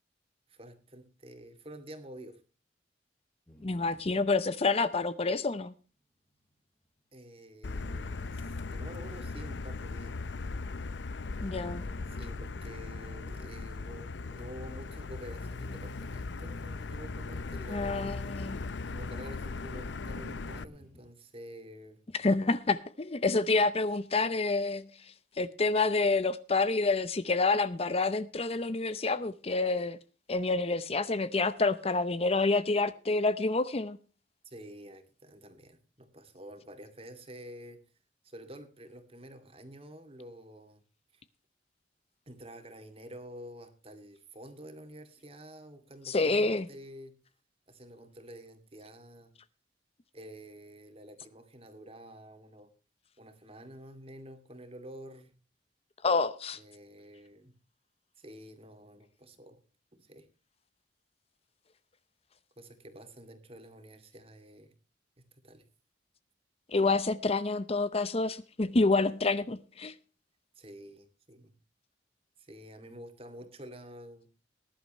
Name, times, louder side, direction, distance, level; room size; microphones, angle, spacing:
voice 1, 0.5-2.4 7.1-10.2 12.1-18.2 18.9-22.0 34.4-37.8 38.2-40.8 41.1-41.2 42.3-47.2 47.7-49.3 50.1-52.7 53.2-55.4 56.5-57.5 58.2-59.6 59.9-60.3 62.6-64.7 65.2-65.6 70.6-71.5 72.4-74.3, right 1 dB, 30° right, 2.4 m, -49 dB
sound 1, 3.5-4.3 7.8-8.6 11.5-12.5 15.6-16.9 18.8-18.9 20.2-21.1 22.1-22.2, equal, 5° left, 4.1 m, -52 dB
voice 2, 3.6-5.7 11.4-11.8 17.7-18.6 22.2-24.9 25.4-30.0 30.3-34.0 46.1-46.7 56.0-56.6 66.7-69.9, left 3 dB, 35° left, 0.7 m, -28 dB
Motor vehicle (road), 7.6-20.6, left 3 dB, 75° left, 0.6 m, -38 dB
19.5 x 11.5 x 3.1 m
head